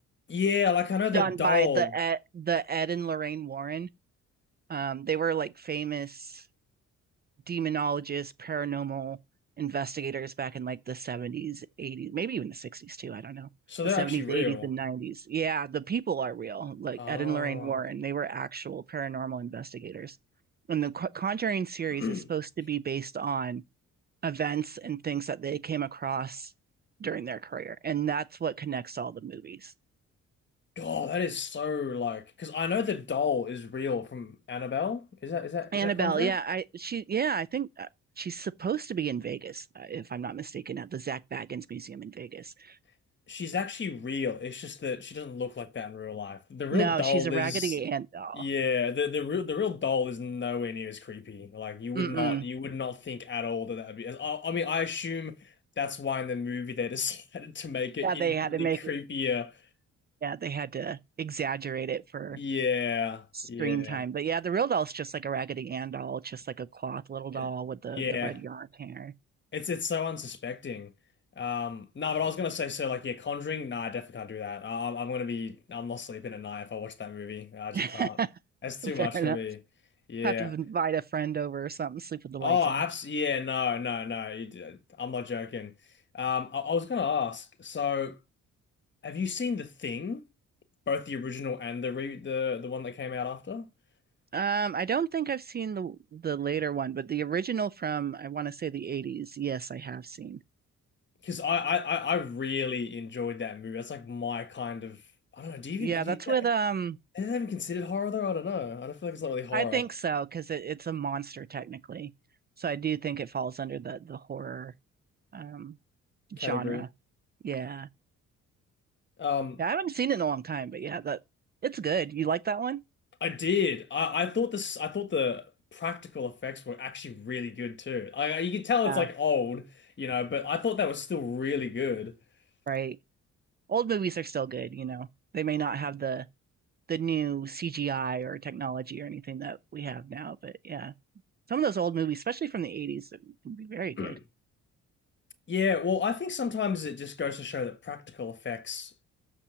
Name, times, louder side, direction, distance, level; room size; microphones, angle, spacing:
voice 1, 0.3-1.9 13.7-14.7 17.0-17.8 22.0-22.3 30.8-36.3 43.3-47.8 48.3-59.5 62.4-64.0 67.3-67.5 67.9-68.4 69.5-70.9 71.4-78.2 78.6-79.6 80.1-80.5 82.4-85.7 86.1-88.2 89.0-90.2 90.9-93.7 101.2-105.0 105.3-106.4 107.2-109.8 116.4-116.8 119.2-119.6 123.2-132.2 144.0-144.2 145.5-148.9, left 6 dB, 40° left, 1.4 m, -31 dB
voice 2, 1.1-3.9 4.7-6.5 7.5-9.2 9.6-13.5 13.8-20.2 20.7-23.6 24.2-26.5 27.0-29.7 35.7-37.9 38.2-42.8 46.7-48.5 51.9-52.4 58.0-58.9 60.2-62.4 63.3-69.1 77.7-78.3 78.8-79.4 80.2-82.8 94.3-100.4 105.8-107.0 109.5-112.1 112.6-114.7 115.3-115.8 116.3-116.9 117.4-117.9 119.6-121.2 121.6-122.8 128.8-129.1 132.7-133.0 133.7-135.1 135.3-136.3 136.9-140.9 141.5-144.1, right 7 dB, 35° right, 0.4 m, -32 dB
6.7 x 5.7 x 6.9 m
cardioid pair, 90°, 30 cm